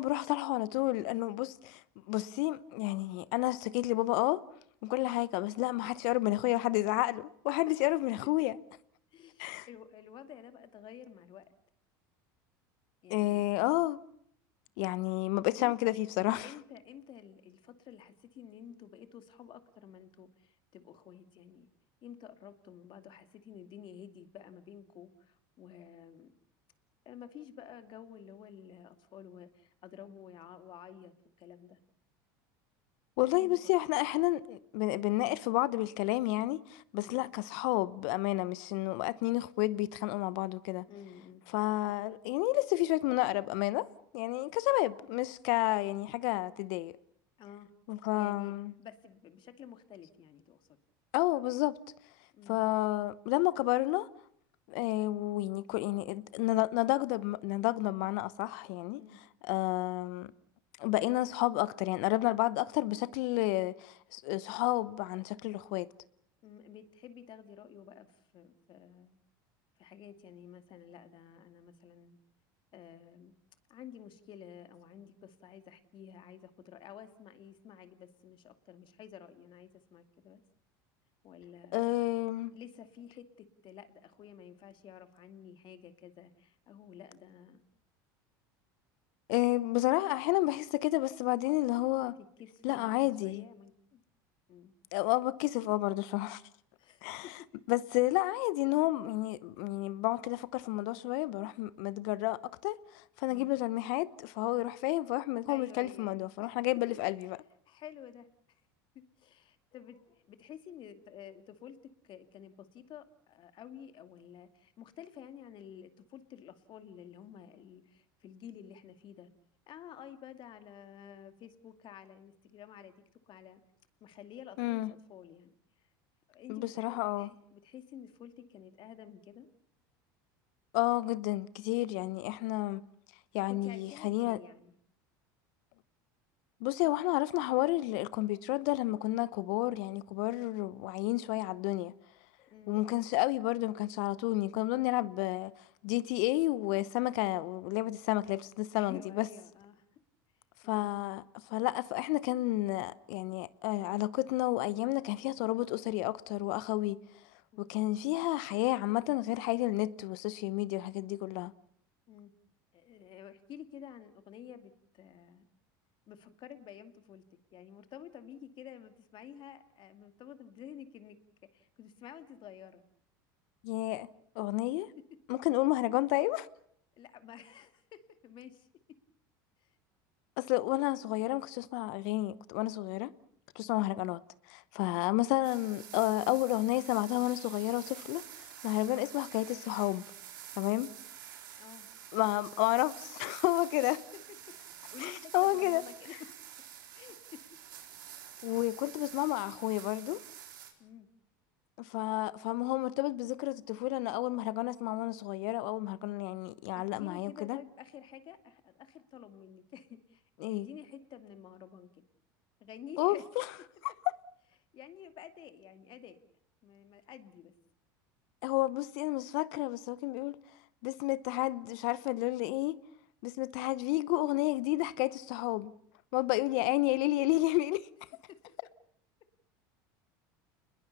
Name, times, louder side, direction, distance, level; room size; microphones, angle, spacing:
voice 1, 0.0-1.8 2.1-4.4 4.8-8.6 9.4-9.7 13.1-14.0 14.8-16.5 33.2-40.9 41.5-47.0 47.9-48.7 51.1-51.8 52.5-54.1 54.7-59.0 59.5-60.3 60.8-65.9 81.7-82.5 89.3-92.2 92.6-93.4 94.9-96.4 97.0-97.2 97.7-102.8 103.2-107.4 124.6-124.9 126.5-127.3 130.7-132.8 133.3-134.4 136.6-141.9 142.7-145.5 145.8-149.3 150.7-157.0 157.6-161.5 173.6-174.1 174.4-174.9 175.3-176.5 180.4-183.1 183.5-184.2 184.5-188.2 188.6-190.0 190.6-190.9 192.1-194.0 195.0-195.8 198.4-200.2 201.8-207.6 210.4-210.7 213.0-213.4 213.8-213.9 218.4-220.4 220.8-222.8 223.2-225.7 226.1-227.9, left 19 dB, 70° left, 1.0 m, -31 dB
voice 2, 9.1-11.4 13.0-13.5 15.6-15.9 16.4-21.7 22.0-26.4 27.1-31.8 33.2-33.7 36.9-37.2 40.9-41.4 47.4-47.7 48.1-50.7 52.3-52.6 58.9-59.2 66.4-69.2 69.8-72.2 72.7-73.3 73.7-80.4 81.2-81.8 82.5-87.6 92.2-94.0 94.5-94.7 96.8-97.5 103.3-103.5 105.5-106.5 107.7-108.3 108.9-111.8 112.0-119.3 119.7-122.9 123.3-123.6 124.0-125.5 126.3-129.5 133.5-134.7 142.4-142.8 148.7-149.8 157.5-157.7 162.1-162.3 162.7-165.5 166.1-167.2 167.5-171.2 171.5-172.8 175.4-175.6 177.0-178.7 179.6-179.7 183.6-183.9 191.6-191.9 194.9-196.4 196.9-197.4 200.8-201.1 206.7-210.2 210.5-212.0 212.6-213.2 214.7-216.2 216.6-217.5 228.3-228.4, left 9 dB, 50° left, 2.4 m, -51 dB
sound 1, 185.4-200.7, right 10 dB, 85° right, 4.7 m, -49 dB
29.0 x 21.0 x 7.0 m
hypercardioid pair, 95°, 11 cm